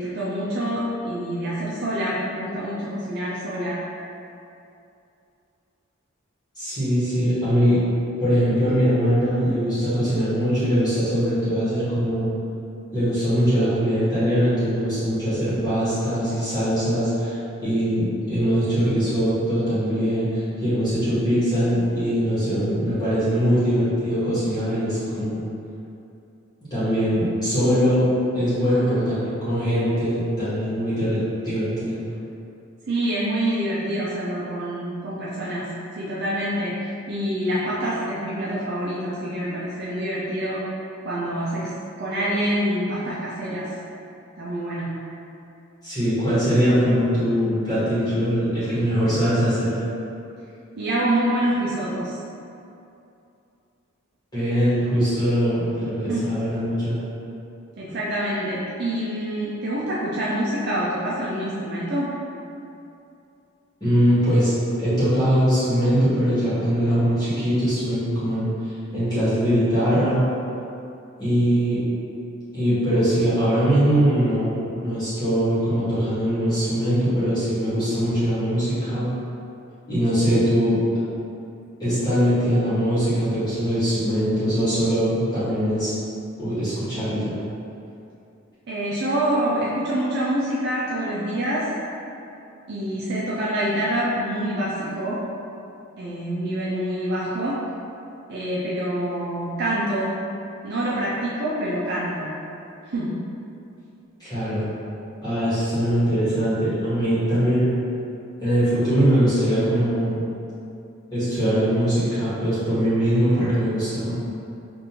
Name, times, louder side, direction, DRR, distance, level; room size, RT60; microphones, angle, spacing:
voice 1, 0.0-3.8 32.9-36.8 37.1-40.6 41.0-43.7 44.4-44.9 50.8-52.2 56.1-56.4 57.8-62.1 88.7-91.7 92.7-95.2 96.0-97.6 98.3-100.1 100.6-102.3 102.9-103.2, right 1 dB, 55° right, -7 dB, 0.5 m, -26 dB
voice 2, 6.6-7.8 8.2-12.3 12.9-17.4 17.6-25.4 26.7-28.0 28.3-32.0 45.8-49.8 54.3-57.0 63.8-64.5 64.8-68.5 68.9-70.2 71.2-71.8 72.5-79.1 79.9-80.8 81.8-85.9 86.4-87.4 104.2-104.7 105.2-107.7 108.4-110.2 111.1-114.1, equal, 20° left, -14 dB, 1.3 m, -22 dB
5.3 x 2.5 x 2.8 m, 2.7 s
head